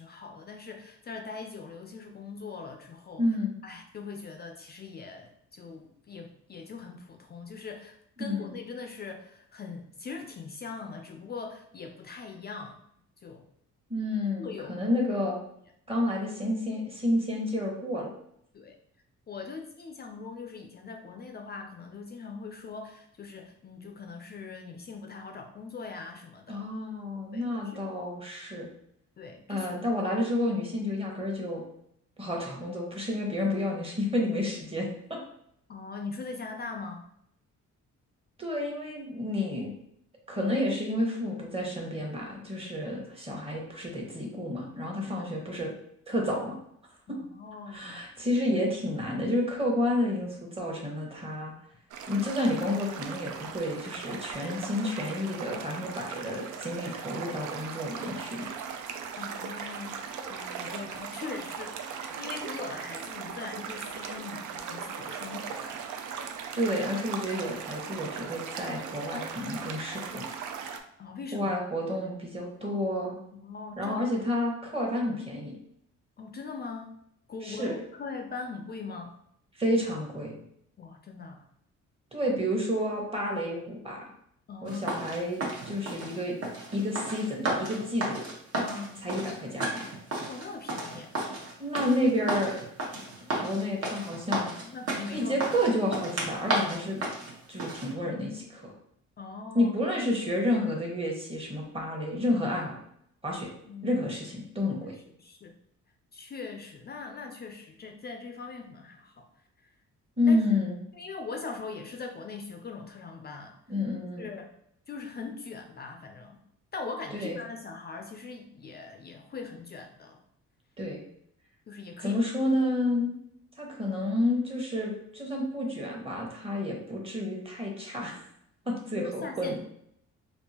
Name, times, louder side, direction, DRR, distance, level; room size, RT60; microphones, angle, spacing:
voice 1, 0.0-3.2 3.6-12.8 13.2-13.5 14.4-14.7 18.5-18.8 19.3-26.7 27.3-27.8 29.2-29.7 35.7-37.1 46.2-46.3 47.1-48.0 59.2-60.0 60.3-65.8 71.0-71.5 72.6-72.8 73.3-74.0 76.2-77.0 77.3-79.2 80.8-81.5 84.5-84.8 88.6-89.0 90.3-91.2 94.6-95.4 98.0-98.1 99.2-99.7 103.7-104.0 104.8-104.9 105.2-105.5 106.1-109.3 110.3-110.4 110.9-113.8 114.2-114.5 114.9-116.4 116.7-120.2 121.7-122.2 128.8-129.6, left 4 dB, 35° left, 4 dB, 0.4 m, -41 dB
voice 2, 3.2-3.5 8.2-8.6 13.9-15.4 15.9-18.1 26.5-28.7 29.5-31.6 32.2-35.2 38.4-39.7 40.3-45.7 46.1-46.5 47.1-47.2 47.7-51.5 52.1-58.5 66.5-70.3 71.3-73.2 73.8-75.5 77.4-77.7 79.5-80.3 82.1-84.0 84.6-86.4 86.7-88.3 89.0-89.9 91.6-92.5 93.4-94.5 95.1-97.0 97.5-98.7 99.5-102.8 103.2-103.5 103.8-105.0 110.2-110.8 113.7-114.3 117.1-117.4 120.8-121.0 122.0-123.2 123.6-128.2 128.7-129.6, left 1 dB, 20° right, -1 dB, 1.1 m, -30 dB
sound 1, 51.9-70.8, right 6 dB, 80° right, 0.5 m, -39 dB
sound 2, 84.7-97.9, right 1 dB, 50° right, 1.1 m, -33 dB
3.5 x 2.5 x 2.8 m, 0.71 s
cardioid pair, 90°, 30 cm